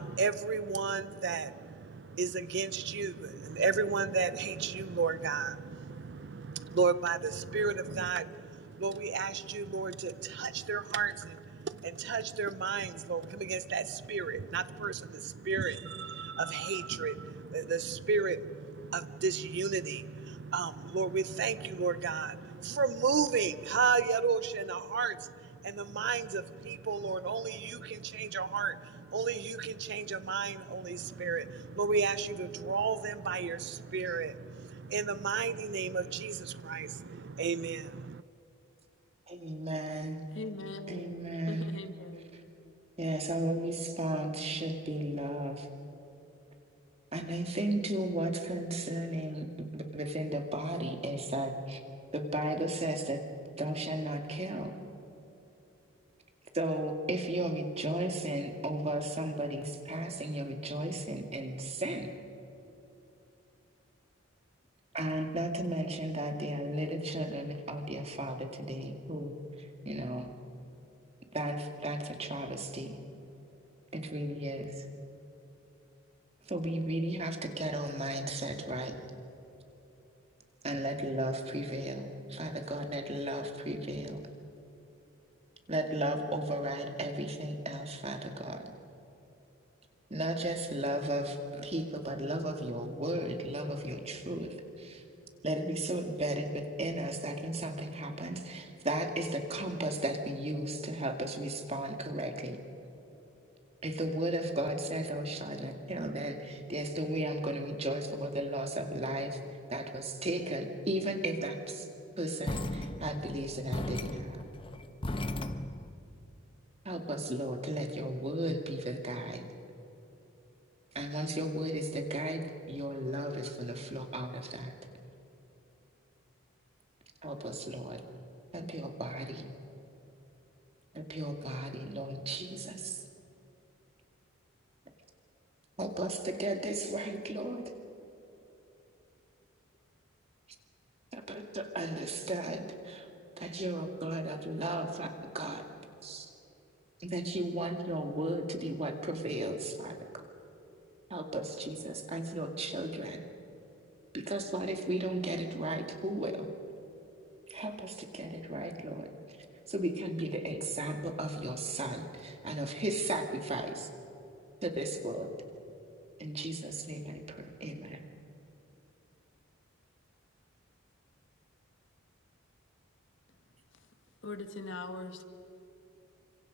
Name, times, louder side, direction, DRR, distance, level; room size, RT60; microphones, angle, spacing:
voice 1, 0.0-38.2, right 5 dB, 55° right, 16 dB, 0.5 m, -33 dB
voice 2, 39.3-40.2 40.9-41.7 43.0-45.7 47.1-49.5 49.7-51.8 52.1-53.2 53.6-54.7 56.5-62.1 64.9-70.3 71.3-73.0 73.9-74.9 76.5-79.0 80.6-84.2 85.7-88.7 90.1-95.0 95.4-102.6 103.8-109.4 109.7-111.9 112.2-114.4 116.8-119.4 120.9-124.7 127.2-128.0 128.5-129.4 130.9-133.0 135.8-137.7 141.1-143.1 143.4-145.7 146.0-146.3 147.0-150.0 151.1-153.2 154.1-156.5 157.5-159.1 159.7-163.9 164.6-165.3 166.2-168.0, right 1 dB, 30° right, 5 dB, 2.2 m, -35 dB
voice 3, 40.3-42.3 174.2-175.2, left 2 dB, 65° left, 8 dB, 1.7 m, -41 dB
sound 1, 112.4-115.9, left 1 dB, 25° left, 0.9 m, -37 dB
30.0 x 25.5 x 5.2 m, 3.0 s
head